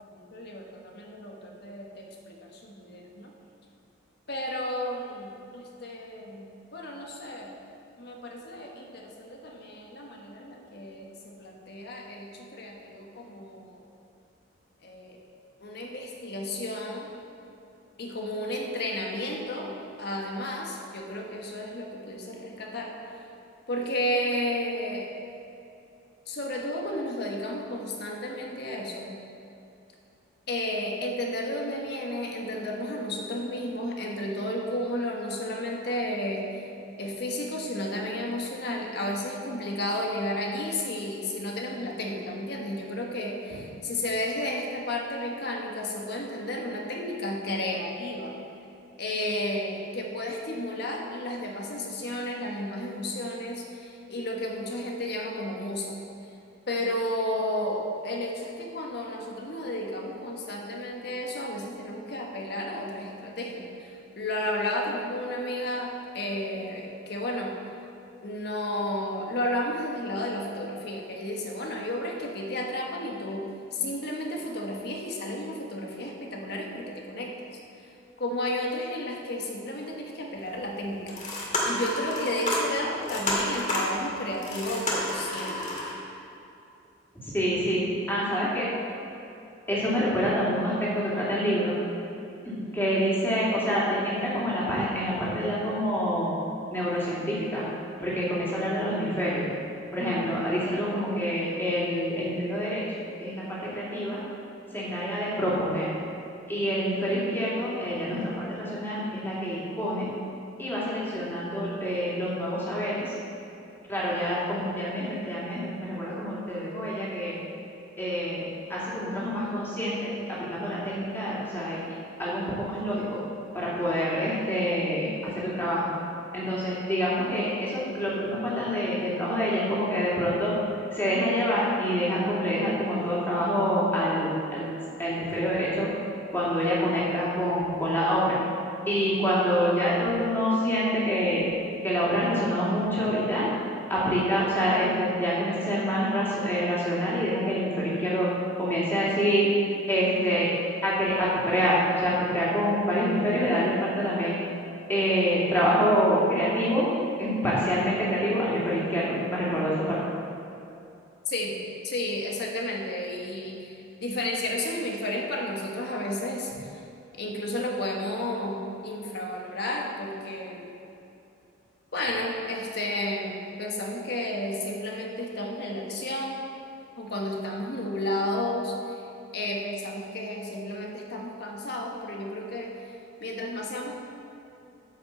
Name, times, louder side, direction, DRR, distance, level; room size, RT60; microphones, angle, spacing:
voice 1, 0.1-3.3 4.3-7.5 8.0-13.8 14.8-15.2 15.6-17.1 18.0-23.2 23.7-25.1 26.3-29.2 30.5-36.7 37.0-48.3 49.0-55.9 56.7-67.5 68.2-73.5 73.7-77.3 78.2-85.7 161.3-161.6 161.8-166.8 167.2-170.7 171.9-176.4 177.0-179.1 179.3-182.9 183.2-184.0, left 1 dB, 60° left, 0 dB, 1.4 m, -32 dB
sound 1, 80.4-80.5 80.9-85.9, left 1 dB, 40° left, 1.9 m, -30 dB
voice 2, 87.3-88.7 89.7-91.7 92.5-96.3 96.7-97.6 98.0-99.5 99.9-102.8 103.2-104.2 104.7-105.9 106.5-110.1 110.6-113.1 113.9-117.3 118.0-121.8 122.2-123.2 123.5-125.9 126.3-130.5 130.9-134.6 135.0-135.9 136.3-138.4 138.9-141.4 141.8-143.5 143.9-148.3 148.6-149.5 149.9-150.5 150.8-154.4 154.9-156.9 157.2-160.0, equal, 10° left, -7 dB, 2.7 m, -26 dB
9.8 x 6.0 x 7.2 m, 2.7 s
head